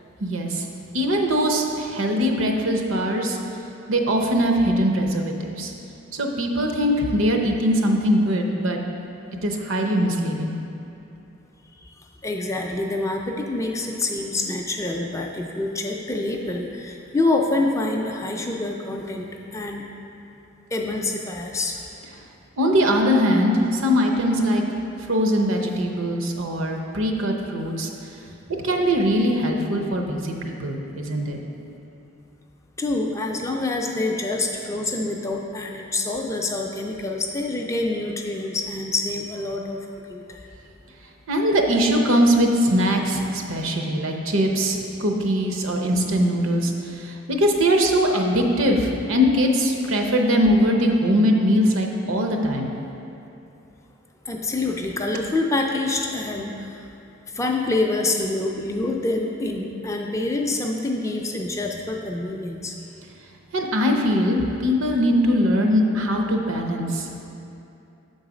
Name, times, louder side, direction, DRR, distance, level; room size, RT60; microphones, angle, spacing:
voice 1, 0.2-0.7 0.9-3.4 3.9-5.7 6.1-8.8 9.4-10.5 22.6-24.6 25.1-27.9 28.6-31.4 41.3-52.7 63.5-67.3, equal, 70° right, 2 dB, 0.7 m, -21 dB
voice 2, 11.7-19.8 20.7-21.8 32.8-39.8 40.1-40.5 48.1-48.2 54.2-56.9 57.3-62.8, left 2 dB, 15° left, 1 dB, 0.3 m, -26 dB
7.5 x 4.0 x 4.9 m, 2.8 s
head